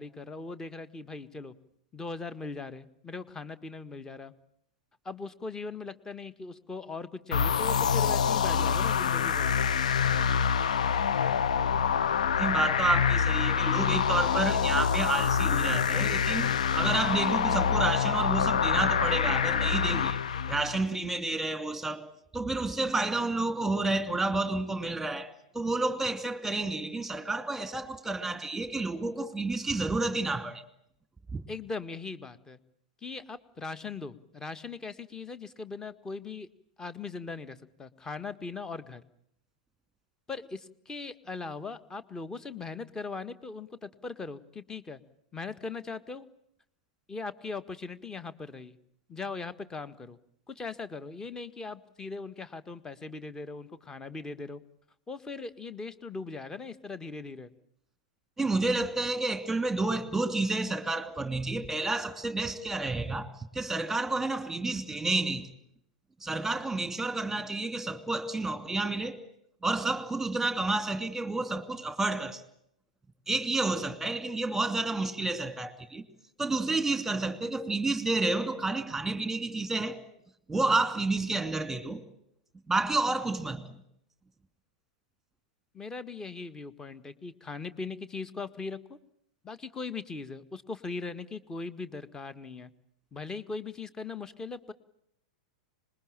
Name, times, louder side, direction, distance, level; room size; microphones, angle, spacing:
voice 1, 0.0-1.5 1.9-4.3 5.0-9.5 31.5-32.6 33.0-36.5 36.8-39.0 40.3-45.0 45.3-46.3 47.1-48.8 49.1-50.2 50.5-54.6 55.1-57.5 85.7-89.0 89.4-92.7 93.1-94.7, left 4 dB, 15° left, 1.6 m, -39 dB
sound 1, 7.3-20.8, left 7 dB, 70° left, 1.0 m, -26 dB
voice 2, 12.4-20.2 20.5-22.1 22.3-30.6 31.3-31.4 58.4-65.5 66.2-69.2 69.6-72.4 73.3-76.0 76.4-80.0 80.5-82.0 82.7-83.7, right 2 dB, 5° right, 2.8 m, -30 dB
26.0 x 21.5 x 8.9 m
figure-of-eight pair, 100°, 4 cm